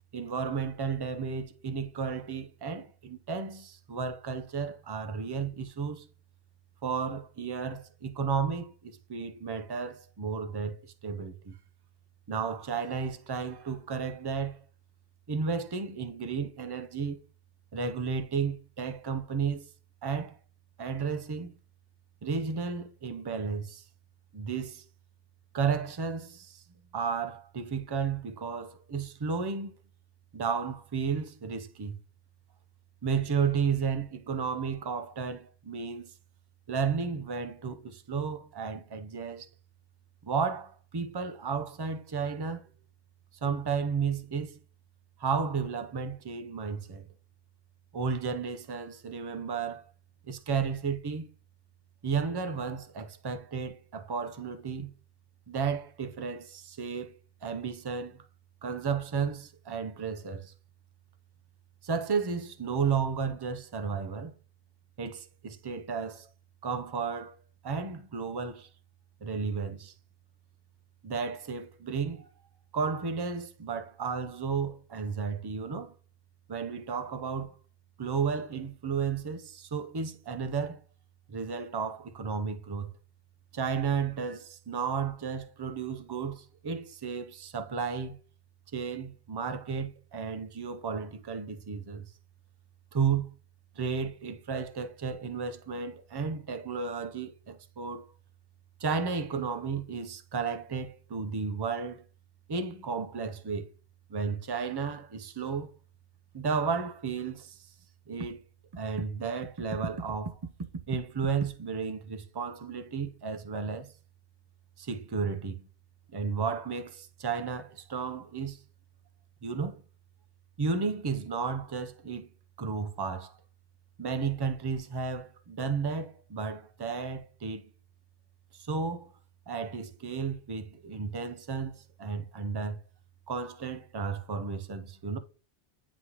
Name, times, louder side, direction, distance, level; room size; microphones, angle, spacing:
voice 1, 0.1-6.1 6.8-11.6 12.3-14.6 15.3-17.2 17.7-19.7 20.0-20.4 20.8-21.5 22.2-23.8 24.3-24.9 25.5-26.6 26.9-29.8 30.3-32.0 33.0-36.1 36.7-39.5 40.2-42.7 43.4-44.6 45.2-47.1 47.9-49.8 50.3-51.3 52.0-54.9 55.5-58.2 58.6-60.5 61.8-64.3 65.0-66.3 66.6-67.4 67.6-68.7 69.2-69.9 71.0-72.3 72.7-75.9 76.5-77.6 78.0-80.8 81.3-82.9 83.5-88.2 88.7-92.1 92.9-93.3 93.8-98.1 98.8-102.0 102.5-103.7 104.1-105.7 106.3-107.6 108.1-108.4 108.7-110.4 110.9-113.9 114.8-115.7 116.1-118.6 119.4-119.8 120.6-122.3 122.6-123.3 124.0-127.7 128.5-129.1 129.5-132.8 133.3-135.2, right 5 dB, 35° right, 0.4 m, -33 dB
9.5 x 4.1 x 2.9 m
omnidirectional pair, 1.1 m